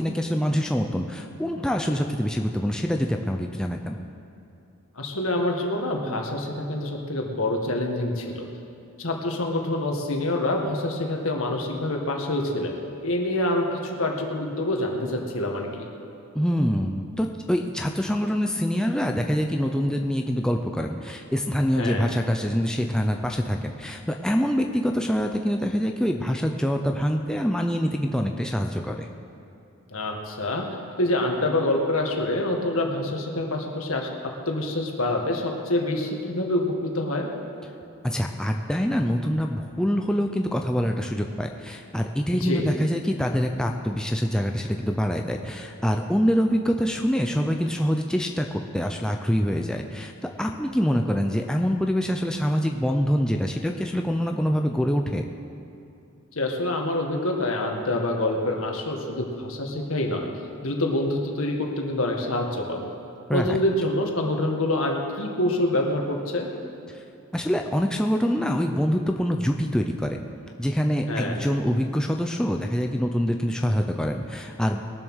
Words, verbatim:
নাকি আসলে মানসিক সমর্থন কোনটা আসলে সবচেয়ে বেশি গুরুত্বপূর্ণ সেটা যদি আপনি আমাকে একটু জানাতেন। আসলে আমার জীবনে না ভাষা শেখা কিন্তু সবথেকে বড় চ্যালেঞ্জিং ছিল। ছাত্র সংগঠন ও সিনিয়ররা ভাষা শেখাতে মানসিকভাবে পাশেও ছিলেন। এ নিয়ে আরো কিছু কার্যকর উদ্যোগও জানতে চাচ্ছিলাম আরকি। হুম, তো ওই ছাত্র সংগঠনের সিনিয়ররা দেখা যায় কি নতুনদের নিয়ে কিন্তু গল্প করেন। স্থানীয় যে হ্যাঁ, ভাষাটা সে কিন্তু শেখান আর পাশে থাকেন। তো এমন ব্যক্তিগত সহায়তা কিন্তু দেখা যায় কি ওই ভাষার জড়তা ভাঙতে আর মানিয়ে নিতে কিন্তু অনেকটাই সাহায্য করে। আচ্ছা। তো এই যে আড্ডা বা গল্পের আসরে নতুনরা ভাষা শেখার পাশাপাশি আস আত্মবিশ্বাস বাড়াতে সবচেয়ে বেশি কিভাবে উপকৃত হয়? আচ্ছা, আড্ডায় না নতুনরা ভুল হলেও কিন্তু কথা বলার একটা সুযোগ পায়। আর এটাই জি। কিন্তু দেখা যায় কি তাদের একটা আত্মবিশ্বাসের জায়গাটা সেটা কিন্তু বাড়ায় দেয়। আর অন্যের অভিজ্ঞতা শুনে সবাই কিন্তু সহজে চেষ্টা করতে আসলে আগ্রহী হয়ে যায়। তো আপনি কি মনে করেন যে এমন পরিবেশে আসলে সামাজিক বন্ধন যেটা সেটাও কি আসলে কোনো না কোনোভাবে গড়ে ওঠে? যে আসলে আমার অভিজ্ঞতায় আড্ডা বা গল্পের আসর শুধু ভাষা শেখাই নয়, দ্রুত বন্ধুত্ব তৈরি করতে কিন্তু অনেক সাহায্য করে। রাইট। নতুনদের জন্য সংগঠনগুলো আর কি কৌশল ব্যবহার করছে? আসলে অনেক সংগঠন না ওই বন্ধুত্বপূর্ণ জুটি তৈরি করে। যেখানে হ্যাঁ। একজন অভিজ্ঞ সদস্য দেখা যায় কি নতুনদের কিন্তু সহায়তা করেন। আর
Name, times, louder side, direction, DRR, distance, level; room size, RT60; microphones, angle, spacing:
voice 1, 0.0-4.0 16.3-29.1 38.0-50.1 50.4-55.2 63.3-63.6 66.9-67.0 67.3-70.2 70.6-74.8, equal, 5° left, 3 dB, 0.5 m, -25 dB
voice 2, 5.0-8.5 9.0-12.7 13.0-15.9 21.7-22.1 29.9-30.6 31.0-34.1 34.5-37.3 42.4-42.7 56.3-60.3 60.6-62.8 63.3-66.5 71.1-71.4, left 1 dB, 75° left, 1 dB, 1.8 m, -26 dB
21.0 x 7.2 x 6.4 m, 2.7 s
head